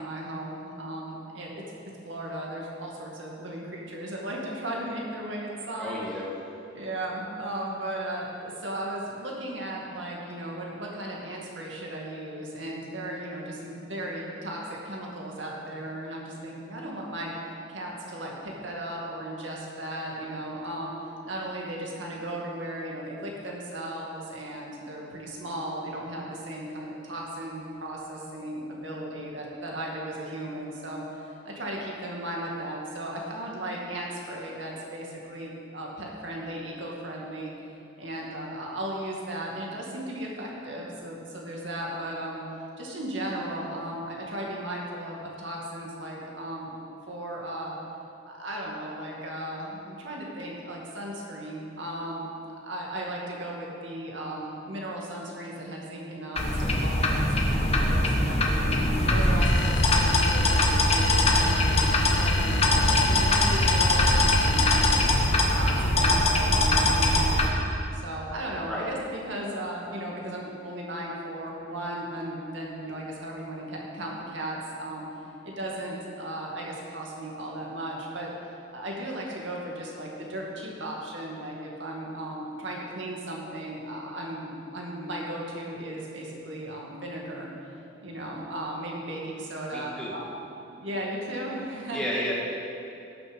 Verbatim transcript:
my home. Um, and it's it's Florida, there's all sorts of living creatures that like to try to make their way Oh, inside. yeah. Yeah, um, but, uh, so I was looking at, like, you know, what what kind of ant spray should I use? And there are, you know, just very toxic chemicals out there, and I'm just thinking, I don't want my cats to, like, pick that up or ingest that, you know, um, not only they just kinda go everywhere, you know, they lick themselves and they're pretty small, they don't have the same kind of toxin processing ability that that I do as a human, so I try to keep them in line with that. So I found, like, ant spray that's basically, uh, pet friendly, eco-friendly, and, uh, I I'll use that, and it does seem to be effective, so so there's that, but, um, just in general, um, I I try to be mindful of of toxins, like, um, for, uh, I don't know, like, uh, I'm trying to think, like sunscreen, um, I I like to go with the, um, mineral sunscreens that have zinc in them instead of all these mineral sunscreens that are basically synthetic, and they tend to be a little bit more toxic overall. So, I don't know, I Right. guess because, uh, you know, because I'm only buying for one, and then, you know, I guess however you wanna ca count the cats, um, it doesn't, uh, I guess cost me all that much, but I do like to go for just, like, the dirt cheap option, like, if I'm, um, trying to clean something, uh, I'm I'm my go-to is basically, um, vinegar, you know, uh, maybe baking Me soda, too. um Yeah, you too? Yeah, yeah.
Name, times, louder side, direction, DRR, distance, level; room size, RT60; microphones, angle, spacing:
voice 1, 0.0-1.6 2.1-6.0 6.7-20.9 21.2-37.5 38.0-42.4 42.8-47.7 48.3-52.3 52.6-67.5 67.9-75.1 75.4-78.3 78.7-87.5 88.0-90.2 90.7-92.1, right 1 dB, 75° right, -2 dB, 2.3 m, -36 dB
voice 2, 5.8-6.3 68.7-68.9 89.7-90.1 91.9-92.3, equal, 5° left, -6 dB, 2.0 m, -32 dB
sound 1, 56.4-67.5, left 1 dB, 35° left, 1.2 m, -23 dB
sound 2, 59.4-65.5, left 3 dB, 65° left, 0.6 m, -28 dB
17.5 x 7.0 x 5.3 m, 2.7 s
head